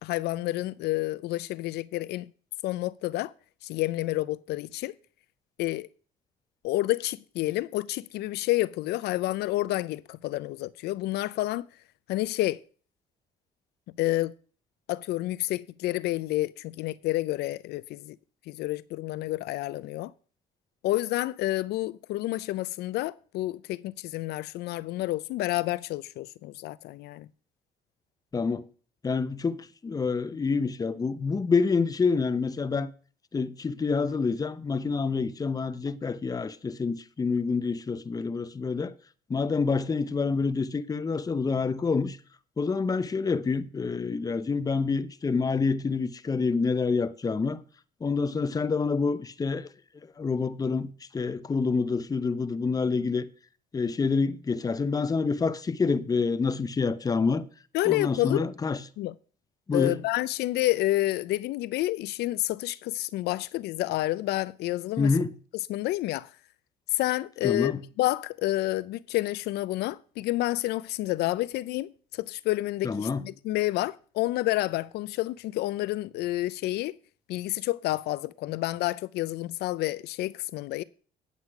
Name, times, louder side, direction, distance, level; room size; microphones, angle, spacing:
voice 1, 0.0-2.3 2.6-3.3 3.6-4.9 5.6-5.9 6.6-11.7 12.1-12.6 14.0-14.3 14.9-18.2 18.5-20.1 20.8-27.3 57.7-58.5 59.0-59.1 59.7-65.1 65.7-66.3 66.9-77.0 77.3-80.8, left 17 dB, 75° left, 0.4 m, -29 dB
voice 2, 28.3-28.6 29.0-32.9 33.3-38.9 39.3-42.2 42.6-47.6 48.0-49.7 50.2-53.2 53.7-57.4 57.8-58.8 59.7-60.0 65.0-65.4 67.4-67.8 72.8-73.2, left 4 dB, 20° left, 0.7 m, -27 dB
9.8 x 8.1 x 4.7 m
cardioid pair, 110°, 17 cm